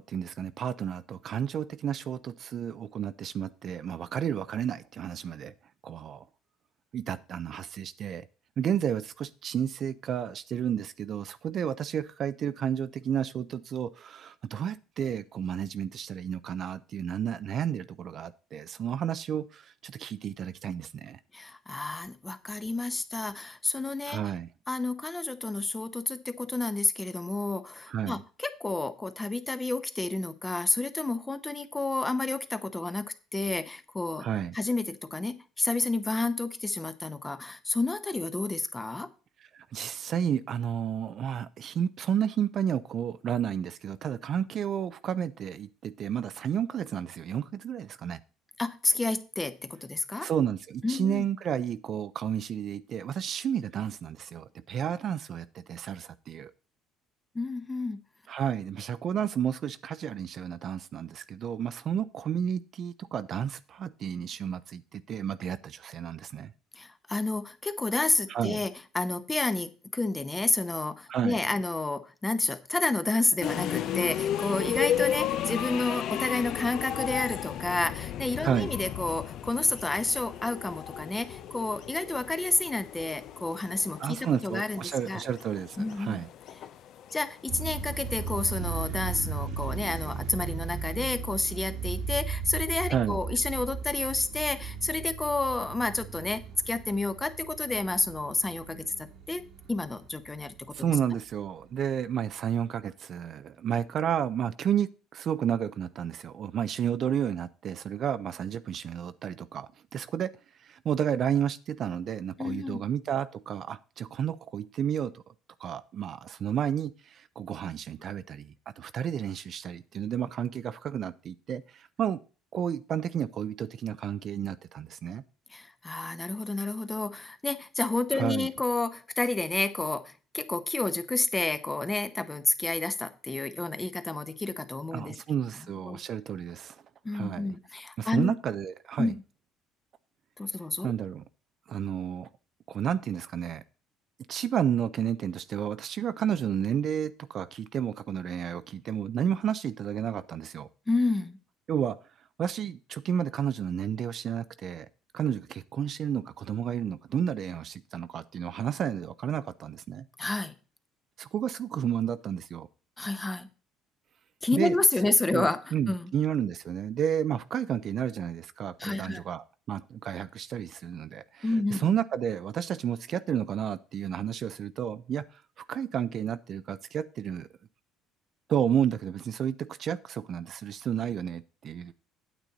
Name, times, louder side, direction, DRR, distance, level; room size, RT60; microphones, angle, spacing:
voice 1, 0.0-5.5 5.8-6.2 6.9-8.3 8.6-21.2 24.1-24.5 27.9-28.2 34.2-34.6 39.5-48.2 50.2-56.5 58.3-66.5 68.3-68.6 71.1-71.4 78.4-78.7 84.0-86.3 92.9-93.2 100.7-110.3 110.6-115.2 115.6-122.2 122.5-125.2 128.1-128.5 134.9-136.8 137.1-137.5 138.0-139.1 140.8-141.2 141.7-142.3 142.7-143.6 144.3-150.7 151.7-152.0 152.4-154.9 155.1-160.0 161.2-162.7 164.5-164.8 165.3-177.5 178.5-181.9, right 9 dB, 45° right, 14 dB, 0.4 m, -31 dB
voice 2, 21.3-24.2 24.7-34.3 34.5-39.1 48.6-50.3 50.8-51.2 57.3-58.0 66.8-85.2 85.8-86.2 87.1-99.4 99.7-100.9 112.4-112.8 125.5-135.2 135.8-136.0 137.0-138.4 139.0-139.2 140.4-140.9 150.9-151.4 160.2-160.5 163.0-163.5 164.4-165.6 165.9-166.1 168.8-169.2 171.4-171.9, left 2 dB, 15° left, 12 dB, 0.8 m, -30 dB
sound 1, 73.4-88.5, left 10 dB, 60° left, 0.6 m, -34 dB
sound 2, 87.5-100.6, right 5 dB, 65° right, 1.3 m, -36 dB
9.0 x 8.1 x 3.9 m, 0.36 s
cardioid pair, 120°, 0 cm